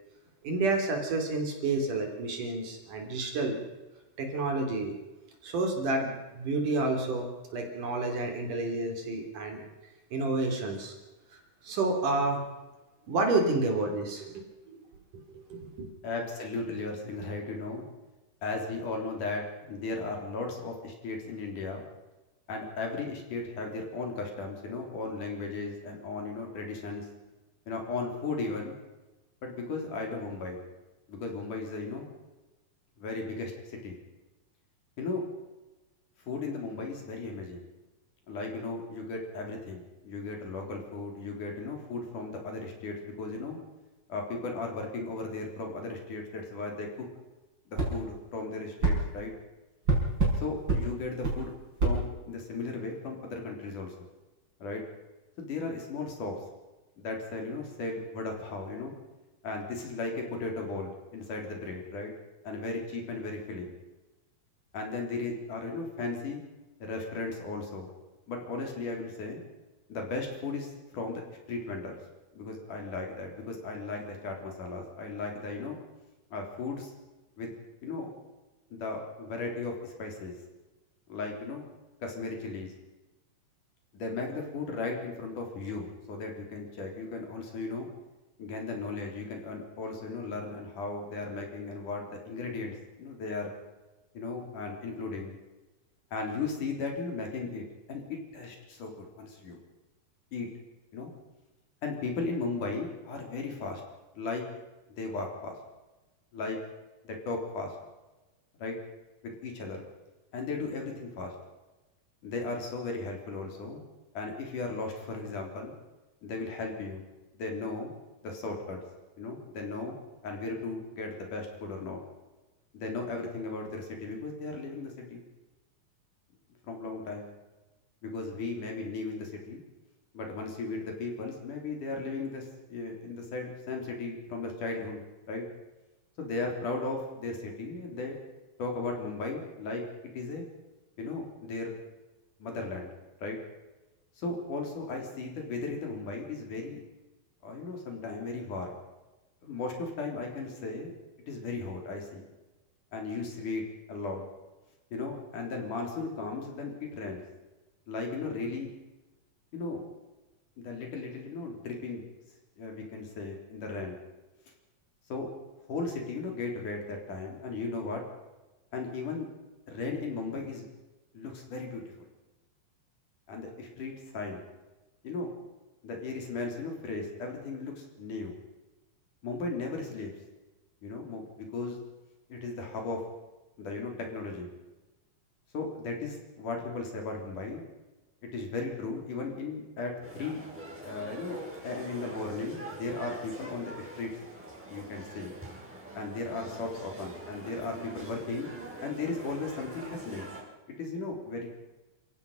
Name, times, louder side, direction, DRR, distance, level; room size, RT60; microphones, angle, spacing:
voice 1, 0.4-3.6 4.2-4.9 5.4-9.7 10.1-10.9 11.3-12.5 13.1-14.9 15.1-15.9, right 2 dB, 60° right, 3 dB, 4.6 m, -30 dB
voice 2, 16.0-17.9 18.4-21.8 22.5-27.1 27.7-28.8 29.4-30.6 31.1-32.1 33.0-34.0 35.0-35.2 36.3-37.7 38.3-43.6 44.1-47.1 47.7-49.3 50.4-51.5 51.8-53.9 54.6-54.8 55.4-56.4 57.0-58.9 59.4-62.1 62.4-63.7 64.7-66.4 66.8-67.9 68.3-69.4 69.9-71.2 71.5-72.0 72.3-75.8 76.3-76.9 77.4-77.5 77.8-78.1 78.7-80.3 81.1-81.6 82.0-82.7 83.9-87.9 88.4-93.5 94.1-95.3 96.1-98.0 98.3-99.6 100.3-100.5 100.9-101.1 101.8-103.8 104.1-104.4 105.0-105.5 106.3-106.6 107.0-107.8 108.6-108.8 109.2-109.8 110.3-111.3 112.2-113.8 114.1-115.7 116.2-117.0 117.3-117.9 118.2-118.8 119.2-120.0 120.2-122.0 122.7-125.2 126.7-127.3 128.0-129.6 130.1-135.4 136.2-138.2 138.6-139.8 140.1-140.4 141.0-141.8 142.4-142.9 143.2-143.4 144.2-146.8 147.4-148.8 149.4-150.9 151.2-152.2 152.9-153.6 153.9-154.2 154.9-157.2 157.9-158.7 159.5-159.8 160.6-162.0 162.6-164.0 165.1-165.3 165.7-168.0 168.7-169.3 169.7-170.6 171.1-172.1 173.3-174.4 175.0-175.3 175.8-178.3 179.2-180.1 180.8-181.8 182.3-183.0 183.6-184.5 185.5-187.6 188.3-190.4 190.8-194.1 194.7-195.3 196.0-198.5 198.8-200.3 200.8-201.5, left 3 dB, 60° left, 2 dB, 5.0 m, -36 dB
sound 1, 47.8-47.9 48.8-49.0 49.9-50.4 50.7-50.8 51.2-51.4 51.8-52.0, right 2 dB, 30° right, 6.5 m, -25 dB
sound 2, 190.0-200.4, right 1 dB, 5° right, 5.3 m, -44 dB
29.5 x 16.0 x 5.6 m, 1.1 s
omnidirectional pair, 4.2 m